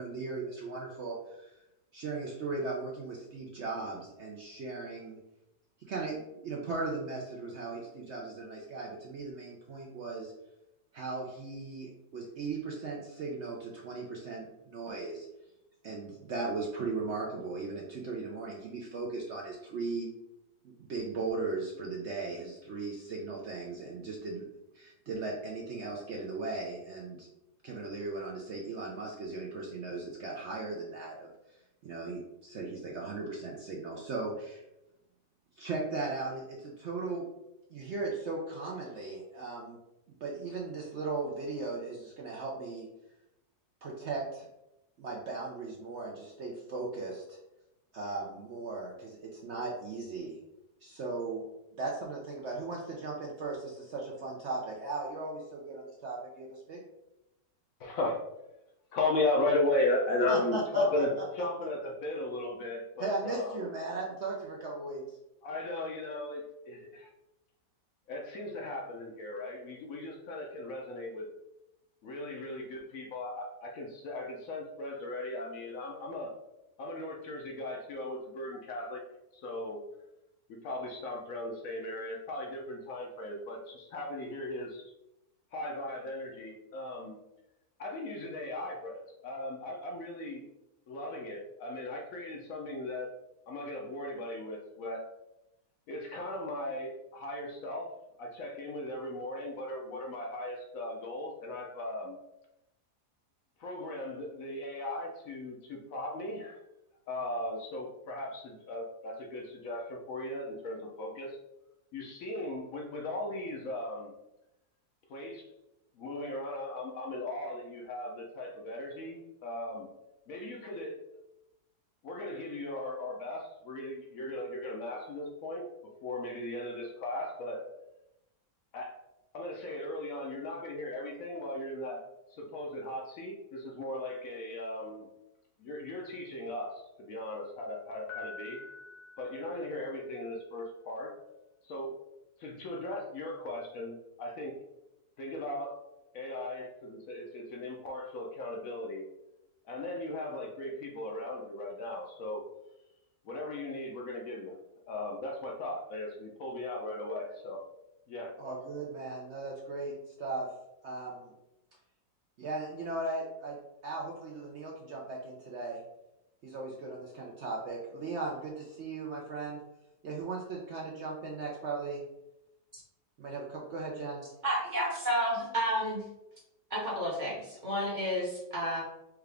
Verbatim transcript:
Leary, Mister Wonderful, sharing a story about working with Steve Jobs and sharing, he kind of, you know, part of the message was how he, Steve Jobs is a nice guy, but to me the main point was how he was eighty percent signal to twenty percent noise. And that was pretty remarkable. Even at two thirty in the morning, he'd be focused on his three big boulders for the day, his three signal things, and just didn't, didn't let anything else get in the way. And Kevin O'Leary went on to say Elon Musk is the only person he knows that's got higher than that. You know, he said he's like one hundred percent signal. So check that out. It's a total, you hear it so commonly, um, but even this little video is just going to help me protect my boundaries more and just stay focused uh, more, because it's not easy. So that's something to think about. Who wants to jump in first? This is such a fun topic. Al, you're always so good on this topic. You able to speak? Huh. Call me out right away, and I'm chomping, chomping at the bit a little bit. But, hey, I missed um, you, man. I haven't talked to you for a couple weeks. I know, you know, it, it, it seems to happen in here, right? We we just kind of can resonate with really, really good people. I, I can I can sense friends already. I mean, I'm I'm a I'm a North Jersey guy too. I went to Bergen Catholic, so we probably stomped around the same area. Probably different time frames, but just happy to hear his high vibe energy. Um, I've been using A I, Brett. Um, I, I'm really loving it. I mean, I created something that I'm not going to bore anybody with, but it's kind of my higher self. I check in with it every morning. What are what are my highest uh, goals? And I've um, programmed the A I to to prompt me. Uh, so perhaps uh, that's a good suggestion for you in terms of focus. You're seeing with with all these um, plates moving around, I'm, I'm in awe that you have this type of energy. Um, maybe you could, we're going to give you our, our best. We're going to, you're going to, you're going to master this point before maybe the end of this class, but I, I'm going to say it early on, you're not going to hear everything while you're in that supposed hot seat. This is more like a, um, you're, you're teaching us, to be honest, how to, how to, how to be, but you're not going to hear everything in this first part. So to, to address your question, I think, think about A I, because it's, it's an impartial accountability. And then you have like great people around you right now. So whatever you need, we're going to give you. Um, that's my thought. So you pulled me out right away. So yeah. Oh, good, man. No, that's great stuff. Um, yeah, and you know what? I, I, Al, hopefully Neil can jump back in today. He's always good on this kind of topic. Leon, good to see you, my friend. Yeah, who wants to kind of jump in next? Probably. You might have a couple. Go ahead, Jen. Uh, yeah. So um, a couple of things. One is. Uh,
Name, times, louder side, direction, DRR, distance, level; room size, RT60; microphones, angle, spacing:
voice 1, 0.0-1.6 1.9-5.2 5.8-10.3 10.9-15.3 15.8-20.1 20.6-24.5 24.7-27.3 27.6-31.3 31.8-34.6 35.6-37.3 37.7-39.8 40.2-42.9 43.8-44.5 45.0-47.4 47.9-50.4 50.8-51.5 51.8-56.8 60.3-61.0 63.0-65.2 158.4-160.5 160.8-161.3 162.4-165.8 166.4-169.6 170.0-172.0 173.2-174.2, right 3 dB, 60° right, -2 dB, 0.8 m, -37 dB
voice 2, 57.8-58.2 58.9-63.7 65.4-67.1 68.1-71.3 72.0-76.3 76.8-79.0 79.3-79.8 80.5-84.9 85.5-87.2 87.8-90.4 90.9-93.1 93.5-95.1 95.9-97.9 98.2-102.2 103.6-106.6 107.1-111.4 111.9-114.1 115.1-115.5 116.0-119.9 120.3-121.0 122.0-125.7 126.0-127.6 128.7-128.9 129.3-132.0 132.3-135.1 135.6-138.6 139.2-141.1 141.6-141.9 142.4-144.6 145.2-145.8 146.1-149.0 149.6-152.4 153.2-154.6 154.9-157.6 158.1-158.3, left 2 dB, 65° left, 1 dB, 1.0 m, -36 dB
Piano, 138.1-140.2, left 5 dB, 80° left, 1.4 m, -47 dB
voice 3, 174.4-176.0 176.7-178.8, equal, 35° right, -4 dB, 1.0 m, -31 dB
4.7 x 2.4 x 3.3 m, 0.89 s
omnidirectional pair, 1.7 m